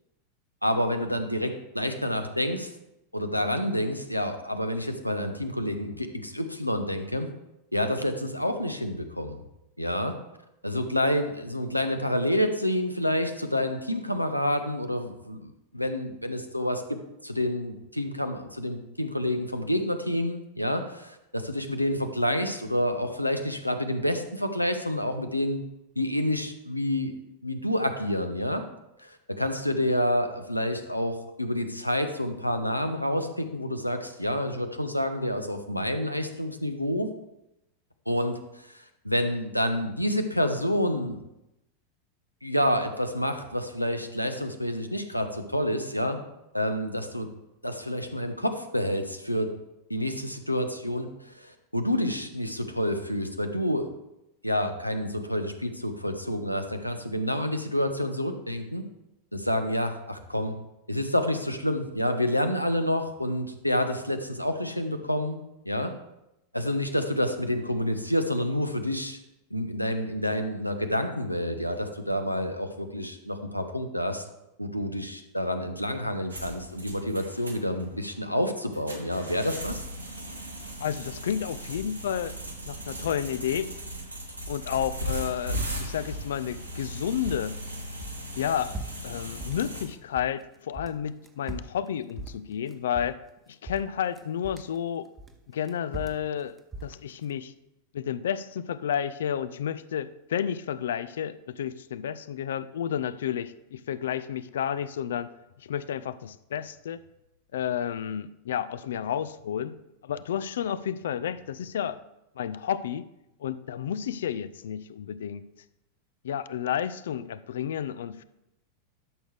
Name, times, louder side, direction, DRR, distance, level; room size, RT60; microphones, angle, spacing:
voice 1, 0.6-2.7 3.1-7.3 7.7-9.4 9.8-10.2 10.6-25.6 26.0-27.1 27.4-28.7 29.0-37.1 38.1-41.2 42.4-46.2 46.5-47.3 47.6-49.5 49.9-53.9 54.4-58.8 59.3-60.6 60.9-65.9 66.5-69.2 69.5-74.2 74.6-79.8, left 1 dB, 90° left, 7 dB, 0.8 m, -28 dB
sound 1, 76.3-89.8, right 1 dB, 85° right, 1.5 m, -37 dB
voice 2, 80.8-82.4 82.6-83.7 84.5-87.6 88.3-88.8 89.0-93.2 93.6-95.1 95.5-96.6 96.8-97.5 97.9-105.3 105.7-107.0 107.5-109.8 110.0-112.0 112.4-113.1 113.4-115.5 116.2-118.2, left 9 dB, 60° left, 15 dB, 0.4 m, -31 dB
sound 2, 86.8-90.4 90.7-93.4 93.7-94.8 95.2-97.3, right 2 dB, 15° right, 0.8 m, -40 dB
12.0 x 6.4 x 3.3 m, 0.88 s
figure-of-eight pair, 90°, 0 cm